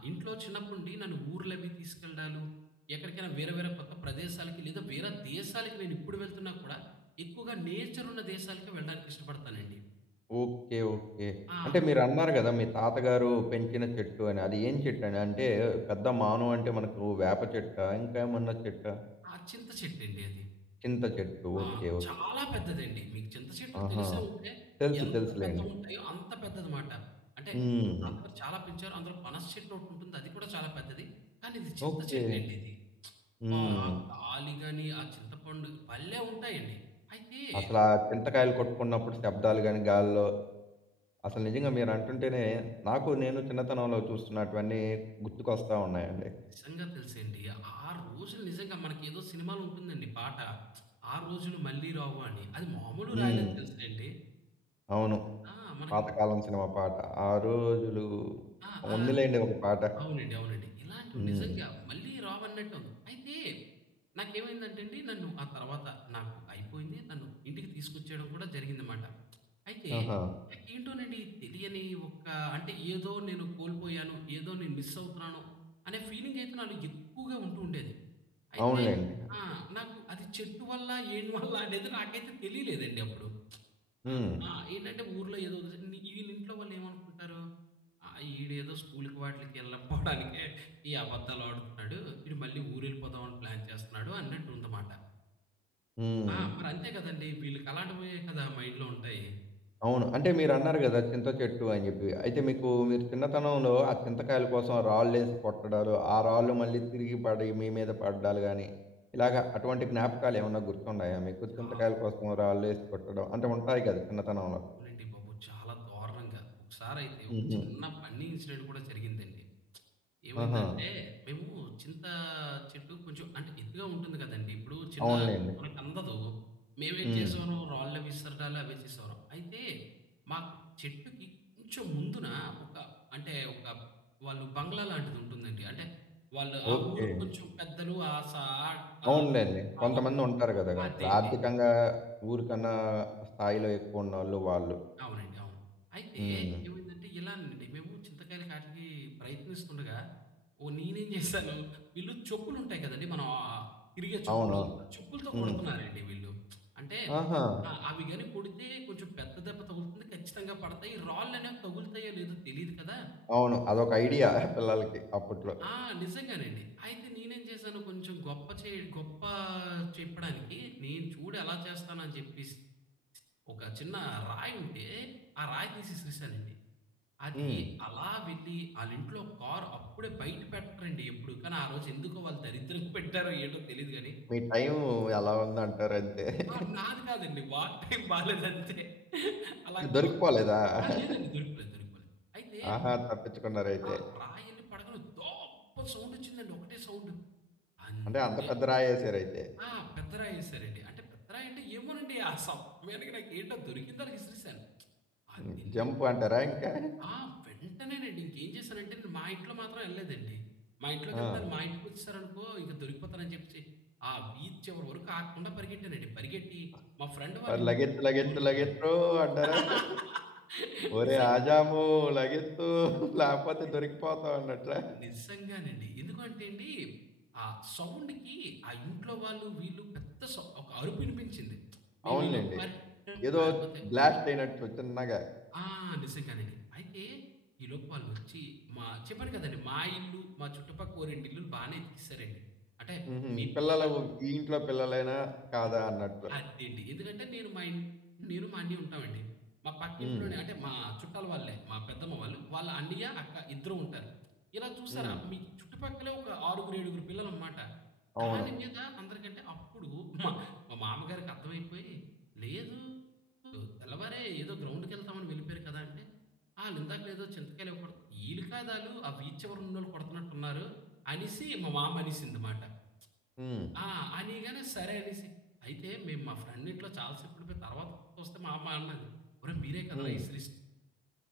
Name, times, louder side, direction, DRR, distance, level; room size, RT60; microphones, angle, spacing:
voice 1, 0.0-2.5 2.9-6.8 7.2-9.8 11.5-11.8 19.2-20.5 21.6-24.6 24.9-27.0 27.4-27.6 28.0-31.1 31.4-32.7 33.0-33.1 33.5-36.8 37.1-37.7 46.5-54.2 55.4-56.0 58.6-59.1 60.0-63.6 64.1-69.1 69.7-70.1 70.5-75.5 75.9-76.9 77.2-77.9 78.5-78.9 79.3-83.3 84.1-87.5 88.0-95.0 96.3-99.4 111.6-111.8 114.6-116.4 116.7-119.4 120.2-125.3 125.6-126.3 126.8-129.8 130.3-130.4 130.8-131.3 131.6-133.8 134.2-135.9 136.3-139.3 139.8-140.0 140.8-141.3 145.0-145.6 145.9-150.1 150.6-151.7 151.9-153.7 154.0-154.7 154.9-157.1 157.6-163.1 165.6-172.6 173.5-175.1 175.4-176.5 177.2-184.1 186.5-188.9 189.1-190.1 190.8-192.0 192.3-192.7 193.8-195.5 195.8-197.2 197.8-198.5 199.6-204.6 205.3-205.9 207.0-210.4 210.8-213.6 214.0-216.7 217.0-217.7 218.1-218.7 219.4-220.2 220.5-221.4 224.9-226.9 227.3-231.6 232.0-233.7 235.5-237.2 237.6-242.4 242.8-243.0 243.3-243.9 245.6-245.7 246.3-249.3 249.6-254.1 254.5-257.7 258.2-262.0 262.4-263.0 263.4-266.1 266.6-270.7 271.1-272.6 273.7-275.3 275.6-277.9 278.2-279.1 279.4-280.5, right 2 dB, 45° right, 2 dB, 3.4 m, -41 dB
voice 2, 10.3-11.4 11.6-19.0 20.8-22.0 23.7-24.2 24.8-25.6 27.5-28.2 31.8-32.4 33.4-34.0 37.5-40.3 41.2-46.3 53.1-53.6 54.9-55.2 55.9-58.4 58.8-59.9 61.1-61.6 69.9-70.3 78.6-79.1 84.0-84.4 96.0-96.5 99.8-108.7 109.1-114.6 117.3-117.6 120.4-120.8 125.0-125.5 127.0-127.4 136.7-137.2 139.1-142.0 142.2-143.1 143.4-144.8 146.2-146.6 154.3-154.7 155.3-155.6 157.1-157.6 163.3-165.6 177.3-177.7 184.3-186.7 189.8-191.0 192.6-194.0 198.1-199.5 205.4-206.9 211.1-211.5 217.5-219.8 220.9-224.8 232.0-232.6 233.2-233.6 233.8-235.2 243.1-246.3 250.0-250.3 254.9-255.2 258.2-258.5 273.4-273.7 279.9-280.3, left 2 dB, 5° left, 5 dB, 1.8 m, -30 dB
19.0 x 8.5 x 7.7 m, 0.99 s
hypercardioid pair, 55°, 29 cm